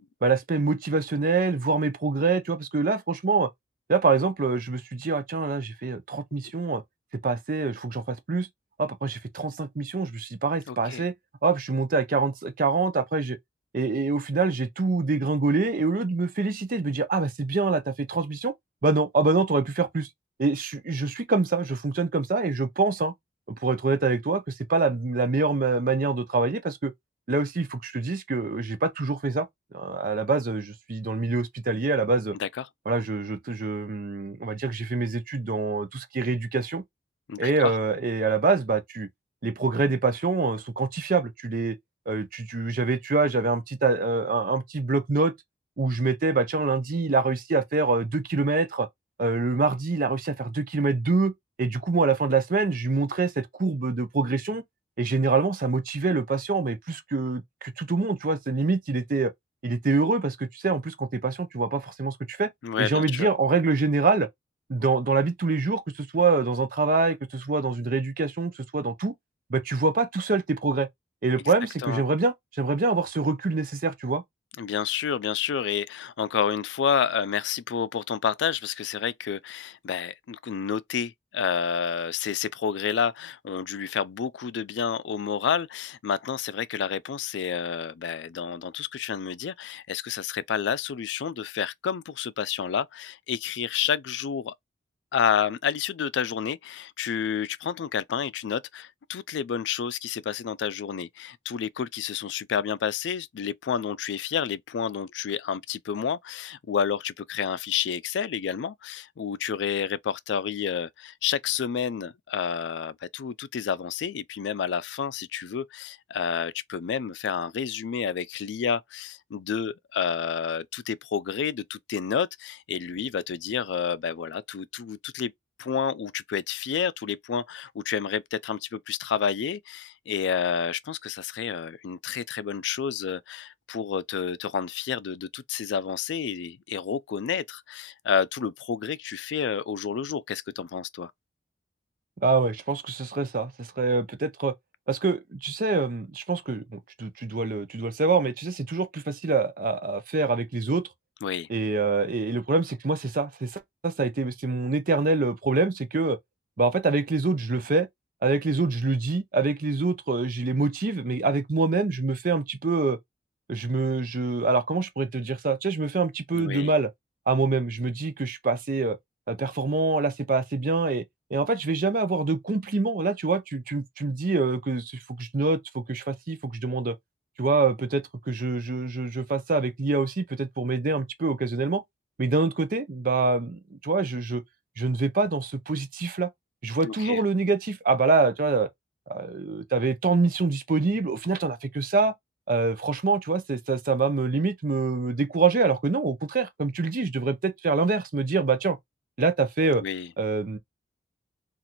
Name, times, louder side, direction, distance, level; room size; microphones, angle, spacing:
voice 1, 0.2-3.5 3.9-6.8 7.2-8.5 8.8-11.1 11.4-13.4 13.7-18.5 18.8-20.1 20.4-23.1 23.5-26.9 27.3-29.5 29.7-32.4 32.9-36.8 37.4-39.1 39.4-41.8 42.1-45.3 45.8-48.9 49.2-51.3 51.6-54.6 55.0-59.3 59.6-62.5 62.8-64.3 64.7-69.1 69.5-70.9 71.2-74.2 142.2-144.5 144.9-150.8 151.5-156.2 156.6-157.9 158.2-163.0 163.5-166.9 167.3-169.0 169.3-171.0 171.3-176.9 177.4-181.8 182.2-184.4 184.8-186.3 186.6-188.7 189.1-192.1 192.5-198.8 199.2-199.8 200.2-200.6, right 3 dB, 50° right, 0.5 m, -25 dB
voice 2, 10.7-11.0 32.4-32.5 37.3-37.7 62.6-63.3 71.8-72.0 74.6-94.5 95.1-125.3 125.6-141.1 151.2-151.5 166.3-166.7 186.8-187.2 199.8-200.1, left 7 dB, 80° left, 0.3 m, -29 dB
4.1 x 2.5 x 2.8 m
head